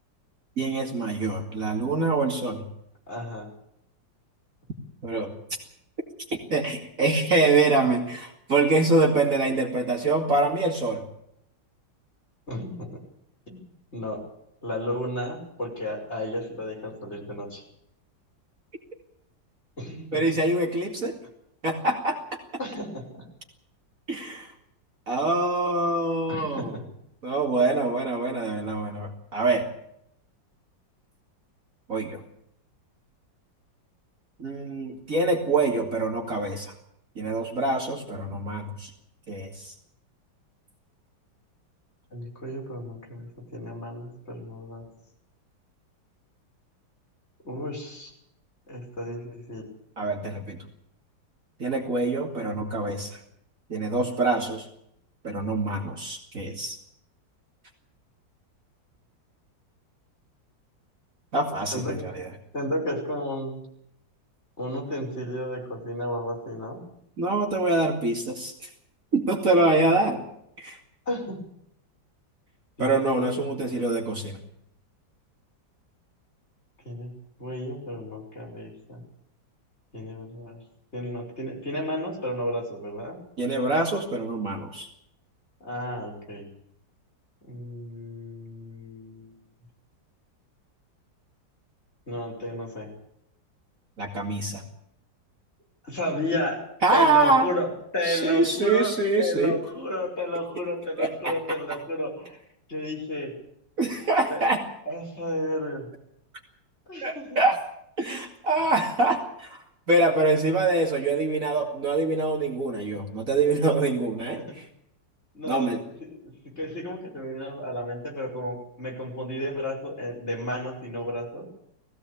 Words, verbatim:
¿Quién es mayor, la luna o el sol? Ajá. Pero es que, espérame, porque eso depende de la interpretación. Para mí, el sol. No, la luna, porque a, a ella se la dejan salir de noche. Pero ¿y si hay un eclipse? Oh, no, bueno, bueno, bueno, de verdad, bueno. A ver, voy yo. Mm, tiene cuello, pero no cabeza. Tiene dos brazos, pero no manos. ¿Qué es? Tiene cuello, pero no cabeza. Tiene manos, pero no brazos. Ush, está difícil. A ver, te repito. Tiene cuello, pero no cabeza. Tiene dos brazos, pero no manos. ¿Qué es? Está fácil Siento, en realidad. siento que es como un, un utensilio de cocina o algo así, ¿no? No te voy a dar pistas. No te lo voy a dar. Pero no, no es un utensilio de cocina. Tiene cuello, pero no cabeza. Tiene brazos. Tiene, no, tiene, tiene manos, pero no brazos, ¿verdad? Tiene brazos, pero no manos. Ah, ok. Mm, no, te, no sé. La camisa. Sabía, te lo ¡Ah! juro, te Sí, lo sí, juro, sí, te lo sí. juro, te lo juro, te lo juro, te lo juro. Yo dije, esa verga. Espera, pero encima de eso, yo he adivinado, no he adivinado ninguna, yo. No te he adivinado ninguna, ¿eh? No, No, me. no, sí, sí, que sí como que te vino a la mente, pero como me confundí de brazo, eh, de manos y no brazos.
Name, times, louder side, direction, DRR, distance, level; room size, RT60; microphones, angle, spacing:
voice 1, 0.6-2.6 5.0-5.3 6.3-11.0 20.1-21.1 21.6-22.2 24.1-24.5 25.1-26.8 27.2-29.7 31.9-32.2 34.4-36.7 37.2-38.9 39.3-39.7 50.0-50.6 51.6-53.2 53.7-54.7 55.2-56.8 61.3-62.3 67.2-68.7 69.1-70.2 70.6-70.8 72.8-74.4 83.4-84.9 94.0-94.6 96.8-97.5 98.0-99.6 101.0-101.3 103.8-104.6 107.0-107.6 108.0-114.7 115.4-115.8, right 2 dB, 45° right, 2 dB, 2.8 m, -25 dB
voice 2, 3.1-3.5 12.5-12.9 13.5-13.7 13.9-14.2 14.6-17.6 19.8-20.2 22.6-23.2 26.3-26.7 42.1-44.8 47.4-48.1 48.7-49.7 61.7-62.0 62.5-63.6 64.6-66.8 71.1-71.4 72.8-73.5 76.8-77.1 77.4-79.0 79.9-80.6 80.9-83.2 85.6-86.5 87.4-89.3 92.1-92.9 95.8-96.6 96.9-98.9 99.2-102.4 102.7-103.3 104.3-104.4 104.9-105.9 106.9-107.4 114.2-114.6 115.3-115.7 116.2-121.5, equal, 35° left, -1 dB, 6.0 m, -32 dB
19.0 x 16.5 x 8.4 m, 0.75 s
omnidirectional pair, 2.0 m